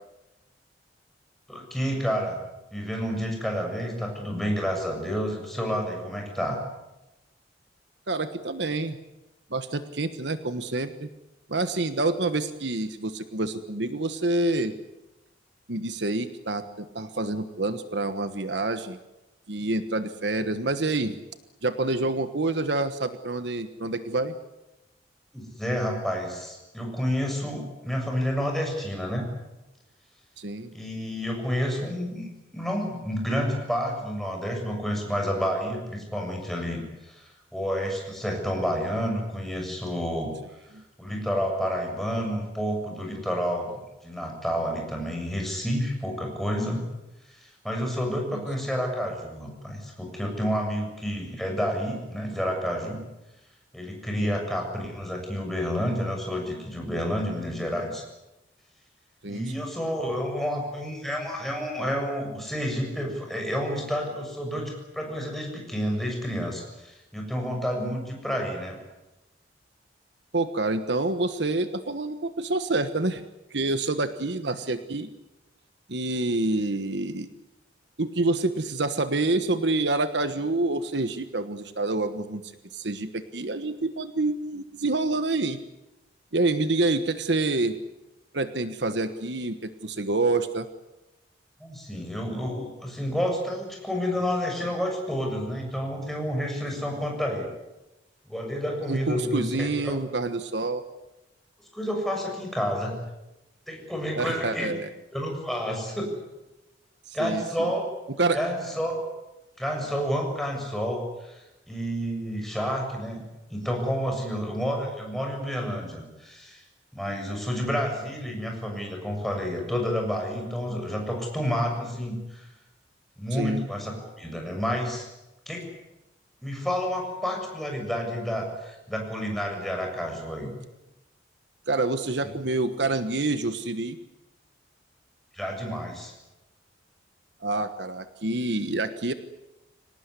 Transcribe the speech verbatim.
Tô aqui, cara, vivendo um dia de cada vez, tá tudo bem, graças a Deus. E do seu lado aí, como é que tá? Cara, aqui tá bem. Bastante quente, né? Como sempre. Mas assim, da última vez que você conversou comigo, você me disse aí que tá, tava fazendo planos para uma viagem, que ia entrar de férias. Mas e aí? Já planejou alguma coisa? Já sabe para onde, para onde é que vai? Zé, rapaz, eu conheço, minha família é nordestina, né? Sim. E eu conheço, um, não um grande parte do Nordeste, não conheço mais a Bahia, principalmente ali o oeste do sertão baiano, conheço o litoral paraibano, um pouco do litoral de Natal ali também, Recife, pouca coisa. Mas eu sou doido para conhecer Aracaju, rapaz, porque eu tenho um amigo que é daí, né, de Aracaju. Ele cria caprinos aqui em Uberlândia, né? Eu sou de aqui de Uberlândia, Minas Gerais. Sim, E eu sim. sou. eu- uma- um- é, uma, é, um, é um. O Sergipe é, é um estado que eu sou doido para conhecer desde pequeno, desde criança. E eu tenho vontade muito de ir para aí, né? Pô, cara, então você tá falando com a pessoa certa, né? Porque eu sou daqui, nasci aqui. E o que você precisar saber sobre Aracaju ou Sergipe, alguns estados ou alguns municípios de Sergipe aqui, a gente pode ir desenrolando aí. E aí, me diga aí, o que é que você pretende fazer aqui? O que é que você gosta? Sim, eu, eu assim, gosto tanto de comida nordestina, eu gosto de todas, né? Então não tenho restrição quanto a ele. Gosto desde da Um comida do cuscuzinho, sertão. um carne do sol. As coisas eu faço aqui em casa. Tem que comer coisa que eu não faço. Carne Sim, de sim. Um sol, carne cara. de sol, carne de sol, eu amo carne de sol e charque, né? Então, como assim, eu eu moro, eu moro em Uberlândia, mas eu sou de Brasília e minha família, como falei, é toda da Bahia, então eu já estou acostumado, assim, muito com Sim. essa comida, né? Mas quem me fala uma particularidade aí da, da culinária de Aracaju aí. Cara, você já comeu caranguejo ou siri? Já demais. Ah, cara, aqui, aqui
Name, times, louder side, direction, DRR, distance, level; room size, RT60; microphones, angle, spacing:
voice 1, 1.5-2.4 2.7-6.6 25.3-29.2 30.7-40.3 41.0-43.7 44.0-46.8 47.3-53.0 53.7-58.0 59.3-68.8 91.6-97.5 98.3-100.0 101.7-103.0 103.7-104.7 105.1-106.2 107.1-107.9 108.3-109.1 109.6-111.4 111.7-113.2 113.5-116.6 116.9-122.5 123.2-125.1 125.5-125.7 126.4-130.5 135.3-136.1, equal, ahead, 1 dB, 7.0 m, -30 dB
voice 2, 8.1-9.0 9.5-11.1 11.5-14.7 15.7-19.0 19.5-21.1 21.6-24.3 30.4-30.7 40.7-40.8 48.3-48.4 54.2-54.4 59.2-59.5 70.3-73.2 73.5-75.1 75.9-77.3 78.0-82.4 82.7-85.6 86.3-87.8 88.3-90.7 98.9-100.8 104.1-104.9 107.1-107.7 108.2-108.4 123.3-123.7 131.7-134.0 137.4-139.1, right 2 dB, 65° right, 10 dB, 1.3 m, -27 dB
25.0 x 18.5 x 9.8 m, 0.98 s
head